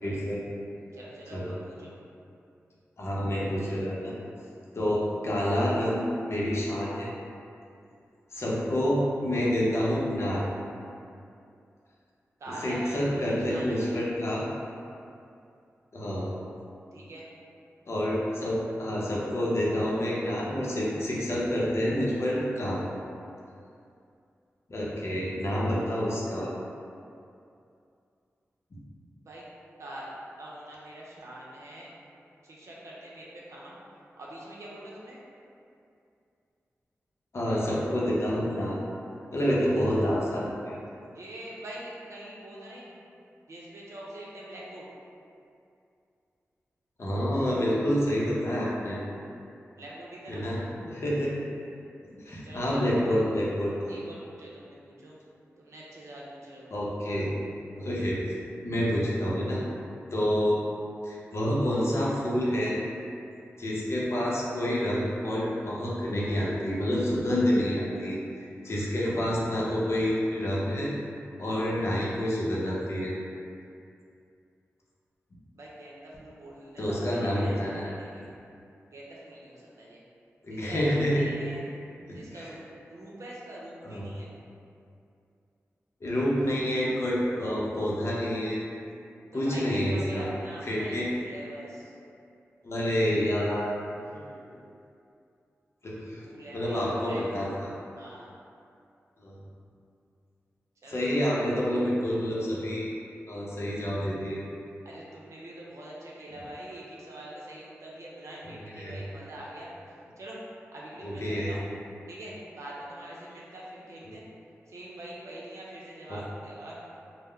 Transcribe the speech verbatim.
फिर से चल चलो चलो। अब पूछो। हाँ मैं पूछ रहा था ना। तो काला रंग मेरी शान है, सबको मैं देता हूँ ज्ञान, काला रंग सब तेरी करते हैं शान मुझ है। पर काम। हाँ। ठीक है। और सब हाँ सबको देता हूँ मैं ज्ञान और शि- शिक्षक करते हैं मुझ पर काम। ओके, नाम बताओ उसका। भाई काला होना मेरा शान है, शिक्षक करते हैं मेरे पे काम, और बीच में क्या बोला तुमने? हाँ सबको देता हूँ ज्ञान, मतलब ये तो बहुत आसान हो गया। ये भाई कहीं वो तो नहीं, जिस पे चौक से लिखते हैं ब्लैक बोर्ड? हाँ बिल्कुल सही बताया आपने। ब्लैक बोर्ड ही था है ना? ना। चलो हाँ ठीक है। ब्लैक बोर्ड ब्लैक बोर्ड था। एक और पूछो, तुमने पूछो। तुमने अच्छे सवाल पूछ रहे हो। ओके। ओके, मैं पूछता हूँ है ना। तो वह कौन सा फूल है जिसके पास कोई रंग और महक नहीं आती, मतलब सुगंध नहीं आती, जिसके पास ना तो कोई रंग है और ना ही कोई सुगंध आती है। भाई गेंदा फूल बोल तो देता उसका नाम मेरे बताना। जवाब के लिए। गेंदा फूल नहीं हो सकता ये। जिसका रंग नहीं है, जिसका रू, रूप है, इसका रूप भी नहीं है। रूप नहीं है, कोई अ, पौधा नहीं है, तो कुछ भाई ये नहीं है हो गया इसका। नाम फिर भी। फ्लेवर्स। अरे यार। फूल है मतलब भाई, आपको फूल है। पता था। हाँ। हाँ, चलो सही है, आपने तो मतलब बिल्कुल मतलब सभी अ, सही जवाब दे दिए। अरे तुमने भी तो बहुत अच्छा खेला भाई, एक एक सवाल का सही उत्तर दिया, ब्लाइंड हिट दी भाई, मजा आ गया। चलो अभी के लिए मैं ओके। चलता हूँ। ठीक है, बाद में तुम्हारे से मिलता, फिर खेलते हैं। सेम वही पहेलियां फिर से जवाब, और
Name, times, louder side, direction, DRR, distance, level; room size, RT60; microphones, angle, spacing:
voice 1, 0.0-0.4 1.3-1.6 3.0-4.1 4.7-7.1 8.3-10.4 12.5-14.5 15.9-16.3 17.9-22.8 24.7-26.5 28.7-28.8 37.3-38.8 39.3-40.8 47.0-49.0 50.3-50.6 50.9-51.3 52.3-54.0 56.7-57.3 57.8-58.2 58.6-59.6 60.1-60.6 61.0-62.8 63.6-70.9 71.4-73.2 76.8-77.9 80.4-81.3 82.1-82.5 83.8-84.1 86.0-88.7 89.3-90.3 90.6-91.1 92.6-93.8 94.1-94.6 95.8-96.2 96.5-97.7 99.2-99.4 100.9-102.9 103.3-104.5 108.4-109.1 111.0-111.5 116.1-116.2, equal, 60° left, -6 dB, 0.6 m, -28 dB
voice 2, 0.9-2.0 12.4-13.8 16.9-17.3 29.2-29.4 29.8-31.9 32.4-33.8 34.2-35.2 41.1-42.9 43.5-44.9 49.8-50.4 52.4-53.2 53.9-55.2 55.6-56.6 75.5-78.3 78.9-80.0 80.5-81.6 82.1-84.3 89.3-91.9 96.2-97.5 97.9-98.3 100.8-101.5 104.8-109.7 110.2-110.4 110.7-111.6 112.1-114.2 114.7-117.0, right 1 dB, 70° right, -5 dB, 0.6 m, -44 dB
2.2 x 2.0 x 3.5 m, 2.5 s
cardioid pair, 40°, 5 cm